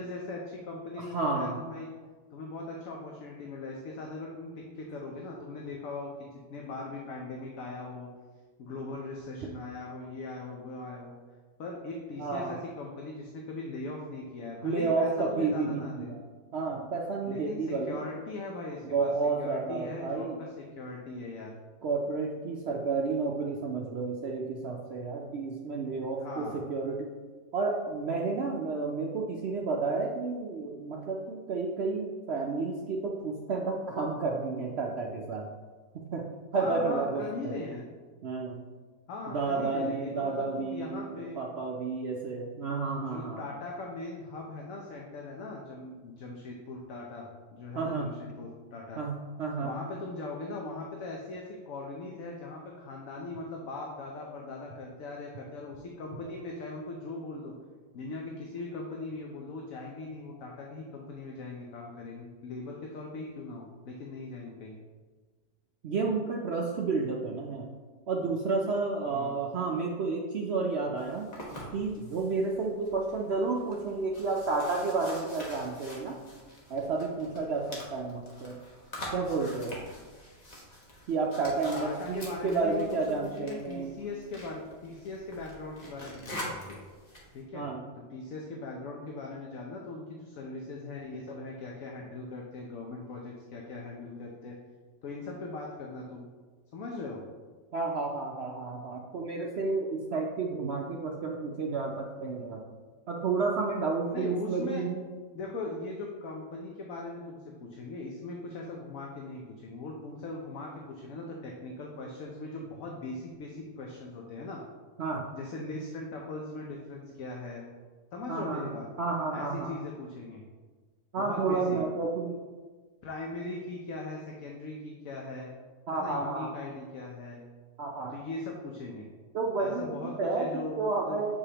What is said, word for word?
जैसे अच्छी कंपनी मिल रहा है हाँ। तुम्हें, तुम्हें बहुत अच्छा अपॉर्चुनिटी मिल रहा है, इसके साथ अगर तुम टिक के करोगे ना, तुमने देखा होगा कि जितने बार भी पैंडेमिक आया हो, ग्लोबल रिसेशन आया हो, ये आया हो, वो आया हो, पर एक टीसीएस हाँ, ऐसी कंपनी जिसने कभी ले ऑफ नहीं किया है, भले ले ही ऑफ पैसा तुम्हें कभी भी ज्यादा नहीं ना दे, किया। हाँ, पैसा नहीं लेकिन देती भले। सिक्योरिटी है भाई, इसके पास बहुत सिक्योरिटी ज्यादा है, जॉब भाई। का सिक्योरिटी है यार। कॉर्पोरेट की सरकारी नौकरी समझ लो इसे एक हिसाब से यार, कि इसमें ले ऑफ को हाँ सिक्योरिटी। और मैंने ना म- मेरे को किसी ने बताया कि मतलब कि कई कई फैमिलीज की तो पुश्तें तक काम कर रही हैं टाटा के साथ। हाँ अलग हाँ, अलग कर ही उसमें। रहे हैं। हाँ, हाँ कर ही दादा रहे हैं, भी, ये तो दादा मतलब भी, यहाँ पे पापा भी ऐसे। हाँ हाँ हाँ जो हाँ टाटा का मेन हब है ना, सेंटर है ना, जम जमशेदपुर टाटा, जो है हाँ ना हाँ जमशेदपुर टाटा, हाँ हाँ हाँ वहां पे तुम जाओगे ना, वहां पे तो ऐसी ऐसी कॉलोनीज है जहां पे खानदानी मतलब बाप दादा परदादा करते आ रहे करते आ रहे उसी कंपनी में, चाहे उनको जो बोल दो, दुनिया की किसी भी कंपनी में ये बोल दो, वो जाएंगे ही नहीं, वो टाटा की ही कंपनी में जाएंगे, काम करेंगे लेबर के तौर पे ही क्यों ना हो, लेकिन नहीं जाएंगे कहीं। ये उनका ट्रस्ट बिल्डअप है ना यार। और दूसरा सा और अ, हाँ, मेरे को एक चीज और याद आया कि वो मेरे से ये क्वेश्चन जरूर पूछेंगे कि आप टाटा के बारे में क्या जानते हो ना। ऐसा भी पूछा जा सकता है मुझसे। क्या बोलते हो कि आप टाटा टाटा के इंडस्ट्रीज बारे के में बारे नहीं, में वो क्या मुझसे जानते पूछेंगे हैं? टीसीएस के बारे टीसीएस के बैकग्राउंड के बारे में पूछेंगे। ठीक है, हाँ तो टीसीएस के बैकग्राउंड के बारे में जानना, तो उनकी जो सर्विसेज है ये सब है, क्या क्या हैंडल करते हैं, गवर्नमेंट प्रोजेक्ट्स क्या क्या हैंडल करते हैं, तो इन सब पे बात करना तुम, समझ रहे हो। हाँ हाँ हाँ हाँ हाँ हाँ, तो मेरे से इस टाइप के घुमा के क्वेश्चन पूछे जा सकते हैं यार। और थोड़ा सा मैं नहीं डाउटफुल इसमें भी उसमें हूँ। देखो, ये जो कंपनी के बारे में तुमसे पूछेंगे इसमें कुछ ऐसा घुमा के नहीं पूछेंगे, वो तुमसे अगर घुमा के पूछेंगे ना तो टेक्निकल क्वेश्चंस में जो बहुत बेसिक बेसिक क्वेश्चंस होते हैं ना, हाँ जैसे लिस्ट एंड टपल्स में डिफरेंस क्या है, समझ हाँ रहे हो हाँ मेरी बात, हाँ हाँ हाँ ऐसी हाँ चीजें पूछेंगे, हाँ, बहुत थोड़ा बेसिक। महत्वपूर्ण। प्राइमरी की क्या है, सेकेंडरी की क्या है है हाँ ना, हाँ यूनिक हाँ आईडी क्या है, हाँ हाँ। तो ये सब पूछेंगे। तो वही ऐसा बहुत चीज कुछ है है जो जो मतलब हमें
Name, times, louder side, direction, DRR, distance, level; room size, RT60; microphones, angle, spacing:
voice 1, 0.0-1.9 2.3-8.1 8.6-11.1 11.6-16.1 17.3-19.1 19.4-20.5 20.8-21.5 26.2-26.6 36.5-37.8 39.1-41.4 43.1-48.1 48.4-49.0 49.6-57.5 57.9-64.8 69.1-69.3 81.7-86.8 87.3-87.7 88.1-94.6 95.0-96.3 96.7-97.2 104.0-104.8 105.3-114.6 115.3-117.7 118.1-118.8 119.3-120.4 121.2-121.8 123.0-125.5 125.9-127.4 128.1-129.1 129.6-130.8 131.1-131.4, left 2 dB, 60° left, -1 dB, 1.0 m, -40 dB
voice 2, 1.1-1.6 12.2-12.5 14.6-16.2 16.5-18.0 18.8-20.4 21.8-27.1 27.5-35.5 35.9-36.2 36.5-37.6 38.2-38.6 39.3-43.4 47.7-48.1 49.0-49.7 65.8-67.7 68.1-71.3 71.7-76.2 76.7-78.6 79.1-79.8 81.1-83.9 87.5-87.8 97.7-102.6 103.1-105.0 115.0-115.3 118.3-118.6 119.0-119.8 121.1-122.4 125.9-126.5 127.8-128.2 129.3-130.5 130.8-131.4, right 4 dB, 75° right, -1 dB, 0.5 m, -31 dB
sound 1, 71.0-87.4, left 1 dB, 25° left, 1.2 m, -45 dB
7.5 x 4.9 x 2.9 m, 1.4 s
omnidirectional pair, 1.8 m